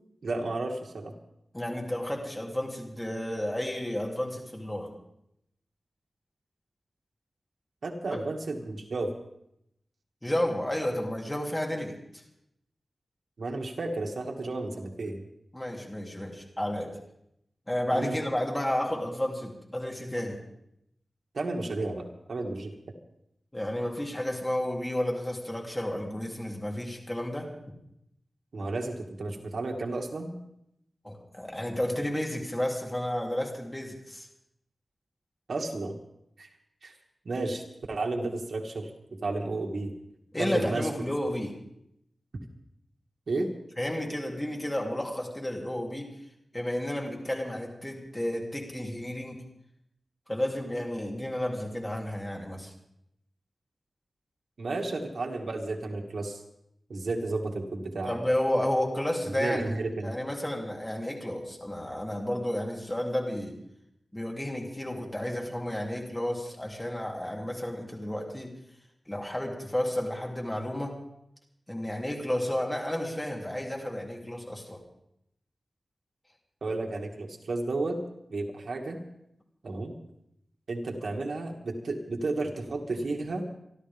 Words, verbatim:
لا ما اعرفش الصراحه. يعني انت ما خدتش ادفانسد، اي ادفانسد في اللغه؟ حتى ادفانسد جافا. جافا، ايوه. طب ما الجافا فيها ديليجيت. ما انا مش فاكر، بس انا خدت جافا من سنتين. ماشي ماشي ماشي، عادي. آه بعد كده، ماشي. بعد ما اخد ادفانسد ادرس إيه تاني؟ تعمل مشاريع بقى، تعمل بروجكت. يعني مفيش حاجه اسمها او بي ولا داتا ستراكشر والجوريزمز، مفيش الكلام ده؟ ما هو لازم تت- انت مش بتتعلم الكلام ده اصلا. يعني انت قلت لي بيزكس بس، فانا درست البيزكس. اصلا ماشي، تتعلم داتا ستراكشر، تتعلم او او بي، ايه اللي تاخد اتعلمه في ماس الاو كونسبت. بي؟ ايه؟ فهمني كده، اديني كده ملخص كده للاو بي، بما اننا بنتكلم عن التك انجينيرنج، فلازم يعني ادينا نبذه كده عنها يعني مثلا. ماشي، هتتعلم بقى ازاي تعمل كلاس، ازاي تظبط الكود طب بتاعك، هو هو الكلاس ده ازاي يعني يعني انهيرتنس. مثلا يعني ايه كلاس؟ انا انا برضو يعني السؤال ده بي بيواجهني كتير، وكنت عايز افهمه يعني ايه كلاس، عشان ع- يعني مثلا انت دلوقتي لو حابب تفسر لحد معلومه ان يعني ايه كلاس، هو انا انا مش فاهم، فعايز افهم يعني ايه كلاس اصلا. اقول لك يعني كلاس، كلاس دوت بيبقى حاجه، تمام، انت بتعملها بت... بتقدر تحط فيها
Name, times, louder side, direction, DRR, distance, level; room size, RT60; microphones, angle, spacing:
voice 1, 0.2-1.1 7.8-9.2 13.4-15.2 17.9-18.1 21.3-22.0 22.3-22.7 28.5-30.3 35.5-36.0 36.4-36.5 36.8-36.9 37.2-37.6 37.9-38.9 39.2-39.9 40.4-40.9 43.3-43.5 54.6-56.4 56.9-58.2 59.3-60.1 76.6-78.0 78.3-79.0 79.6-79.9 80.7-83.5, right 2 dB, 75° right, 1 dB, 2.3 m, -32 dB
voice 2, 1.5-4.9 8.1-8.2 10.2-12.2 15.5-16.9 17.7-20.4 23.5-27.5 31.0-34.3 40.3-41.5 43.8-46.1 46.5-49.4 50.3-52.7 58.0-59.6 60.0-63.5 64.1-68.5 69.1-70.9 71.7-74.8, left 1 dB, 10° left, -1 dB, 3.2 m, -31 dB
27.5 x 12.0 x 3.7 m, 0.78 s
wide cardioid pair, 100°, 0 cm